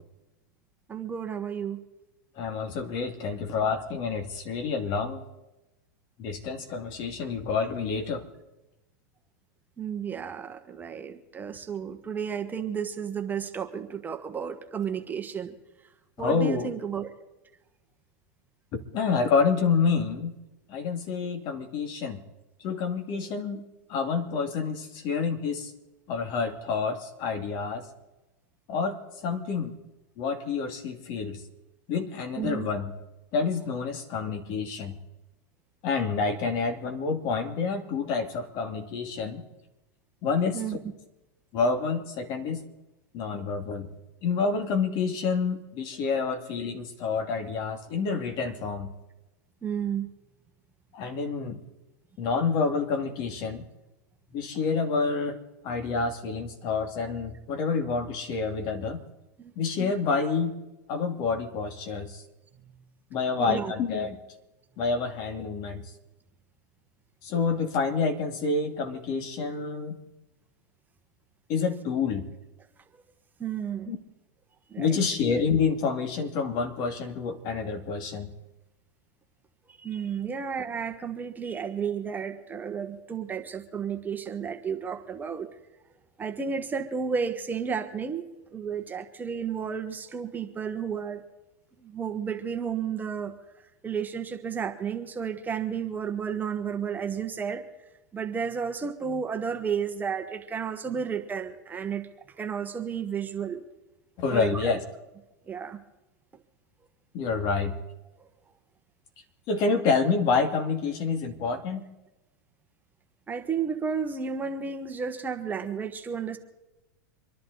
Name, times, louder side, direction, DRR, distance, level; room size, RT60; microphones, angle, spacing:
voice 1, 0.9-1.8 9.8-15.6 16.2-17.1 32.4-32.7 40.5-40.8 49.6-50.1 59.4-59.5 63.4-63.7 73.4-73.9 74.7-75.0 79.8-85.5 86.2-88.2 88.5-91.2 91.8-93.3 93.8-97.6 98.1-102.1 102.4-103.6 104.3-104.7 105.5-105.8 113.3-116.4, right 6 dB, 20° right, 6 dB, 1.4 m, -32 dB
voice 2, 2.4-5.2 6.2-8.2 16.2-16.7 18.7-20.3 20.7-22.2 22.6-23.6 23.9-25.7 26.1-27.9 28.7-29.8 30.2-31.4 31.9-32.9 33.3-34.9 35.8-39.4 40.2-40.8 41.5-42.6 43.1-43.9 44.2-48.9 50.9-51.6 52.2-53.6 54.3-55.4 55.6-59.0 59.6-60.5 60.9-62.2 63.1-64.2 64.8-65.8 67.2-70.0 71.5-72.2 73.9-74.0 74.8-78.3 104.2-104.8 107.1-107.8 109.5-111.8, left 5 dB, 45° left, 6 dB, 2.4 m, -28 dB
26.0 x 11.0 x 4.1 m, 0.99 s
hypercardioid pair, 115°, 10 cm